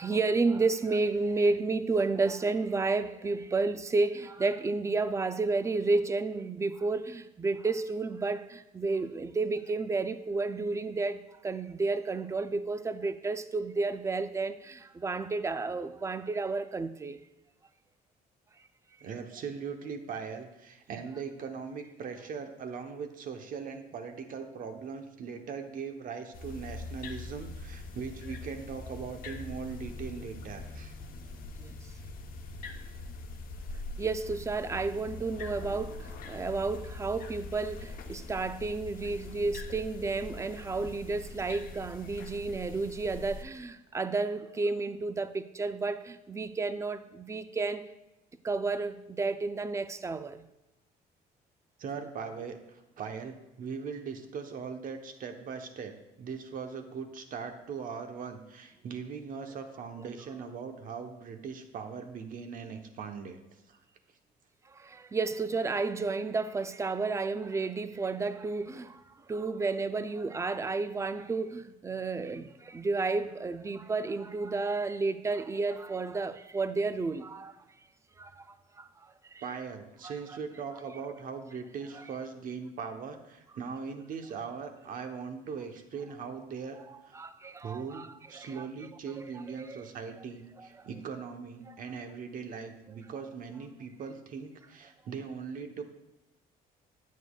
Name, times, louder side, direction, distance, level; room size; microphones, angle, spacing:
voice 1, 0.0-17.2 31.6-31.8 34.0-47.8 48.4-50.5 64.7-77.6 78.2-79.4 80.0-80.4 82.0-82.1 86.9-88.1 88.3-88.7 89.2-89.3 89.5-89.9, right 3 dB, 15° right, 0.4 m, -31 dB
voice 2, 19.0-31.0 31.9-32.1 51.8-63.4 63.7-63.8 79.4-86.8 87.0-87.2 87.6-88.0 88.3-95.8, right 6 dB, 55° right, 1.0 m, -40 dB
sound 1, 26.3-43.4, left 3 dB, 55° left, 0.9 m, -43 dB
9.2 x 8.2 x 2.3 m
cardioid pair, 110°, 17 cm